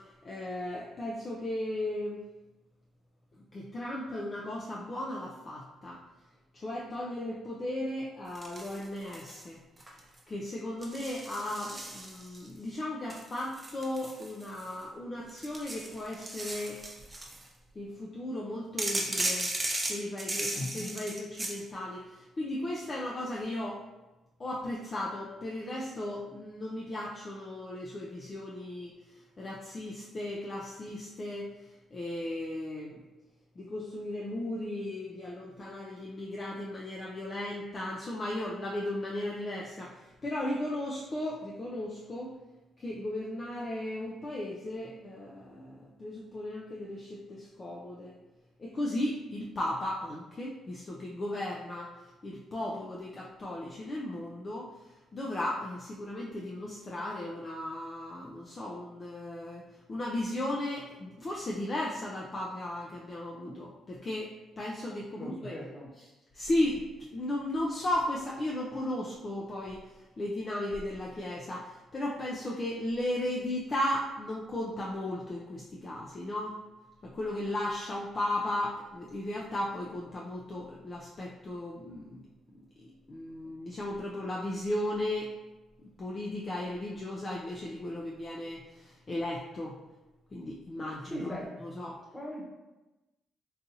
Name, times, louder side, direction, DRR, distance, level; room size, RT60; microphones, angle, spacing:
voice 1, 0.2-2.2 3.5-6.0 6.5-9.6 9.9-10.0 10.3-16.8 17.8-19.5 19.9-23.8 24.4-29.0 29.4-31.5 31.9-33.0 33.6-42.3 42.8-48.2 48.6-51.9 52.2-54.7 55.1-59.6 59.9-65.5 66.3-66.8 67.1-76.6 77.0-82.2 83.1-85.4 86.0-89.8 90.3-91.3 91.6-92.0, left 1 dB, 35° left, -3 dB, 0.4 m, -36 dB
Dumping paper clips out on a desk, 8.4-9.4 9.8-10.2 10.8-12.5 13.1-14.8 15.3-17.4 18.8-21.6, right 1 dB, 20° right, 0.6 m, -36 dB
voice 2, 20.4-20.7 63.3-63.4 65.1-65.9 91.1-91.5 92.1-92.4, equal, 15° left, -2 dB, 1.0 m, -41 dB
3.9 x 2.5 x 2.7 m, 1.1 s
cardioid pair, 90°, 0 cm